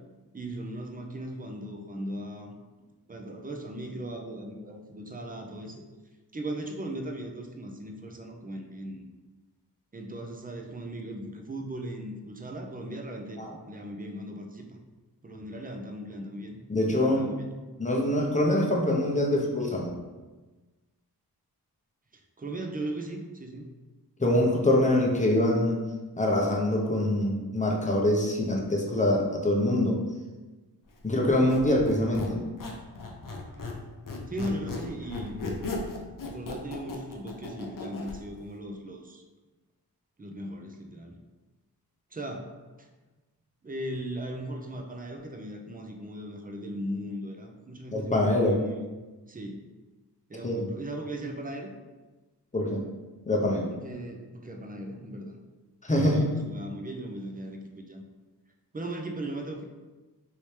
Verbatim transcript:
y son unas máquinas jugando, jugando a, pues, a todo esto, al micro, a, a, a fútbol sala, a todo esto. Que igual de hecho Colombia también es de los que más tiene fuerza, ¿no? Como en, en, en todas esas áreas, como en micro, en microfútbol, en fútbol sala, Colombia realmente le da muy bien cuando participa. Por lo general levanta, levanta muy bien, De juega muy hecho, bien. no, no, Colombia no es campeón mundial de fútbol sala. Colombia, yo creo que sí, sí, sí. Tuvo un torneo en el que iban arrasando con marcadores gigantescos a, a todo el mundo. Y creo que era un mundial precisamente. Sí, no, yo creo que sí, y Colombia ha tenido mucho fútbol que sí, han sido como los, los, los mejores, literal. O sea, el, hay un jugador que se llama Panadero que también era como así como de los mejores del mundo, era mucha gente El así muy, panadero. muy, sí, era muy, ¿Y ¿sabes por qué le decía el Panadero? por qué? Era panadero. Porque, porque era panadero, en verdad. Y pues jugaba muy bien y lo metía al equipo y ya. Bueno, Melqui, pero yo me tengo que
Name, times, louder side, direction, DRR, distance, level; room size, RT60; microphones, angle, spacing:
voice 1, 0.3-2.5 3.1-5.8 6.3-9.0 9.9-14.8 15.2-16.6 17.0-17.5 22.1-23.7 34.3-35.4 36.2-39.2 40.2-41.1 42.1-42.9 43.6-48.9 49.3-49.7 50.3-51.7 53.7-55.4 56.0-57.6 57.9-58.0 58.7-59.6, right 1 dB, 20° right, 3 dB, 0.5 m, -38 dB
voice 2, 16.7-17.2 17.8-19.9 24.2-25.8 26.2-30.0 31.0-32.4 47.9-48.6 50.4-50.7 52.5-52.8 53.3-53.7 55.8-56.3, left 1 dB, 20° left, -1 dB, 0.7 m, -24 dB
Squeak, 31.3-33.8 34.1-38.2, left 3 dB, 50° left, 0.7 m, -36 dB
3.1 x 2.8 x 3.2 m, 1.2 s
cardioid pair, 40°, 41 cm